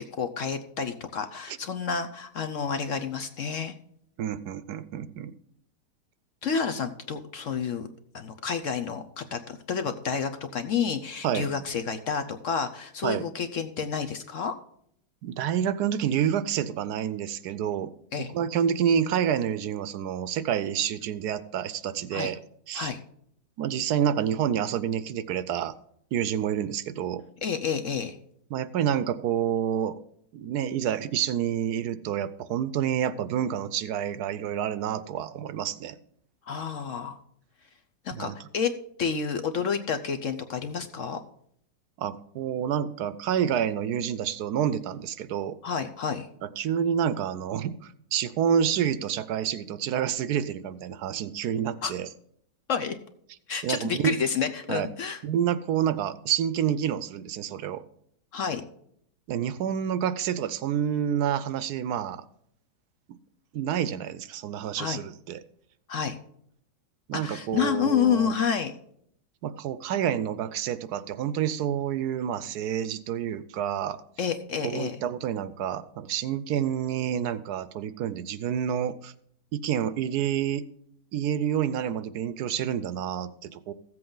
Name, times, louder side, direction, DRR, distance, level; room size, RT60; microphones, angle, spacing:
voice 1, 0.1-3.7 6.4-7.9 8.1-14.5 18.1-18.3 22.1-22.3 22.7-23.0 27.4-28.2 36.5-37.2 38.0-38.7 39.0-41.2 45.6-46.3 51.8-51.9 52.7-53.0 53.5-55.2 58.3-58.6 64.8-65.0 65.9-66.2 67.2-68.7 74.2-75.0, left 6 dB, 60° left, 8 dB, 0.9 m, -29 dB
voice 2, 4.2-5.3 11.2-11.5 13.0-13.3 15.2-22.4 22.7-22.9 23.6-25.7 26.1-27.2 28.5-30.0 30.3-36.0 38.1-38.3 42.0-45.6 46.4-52.1 53.6-54.2 54.7-54.9 55.2-57.8 59.3-62.2 63.1-63.2 63.5-65.4 67.1-68.3 69.4-74.0 74.6-79.1 79.5-80.7 81.1-83.7, right 9 dB, 70° right, 14 dB, 1.1 m, -28 dB
15.0 x 7.8 x 3.8 m, 0.68 s
omnidirectional pair, 1.9 m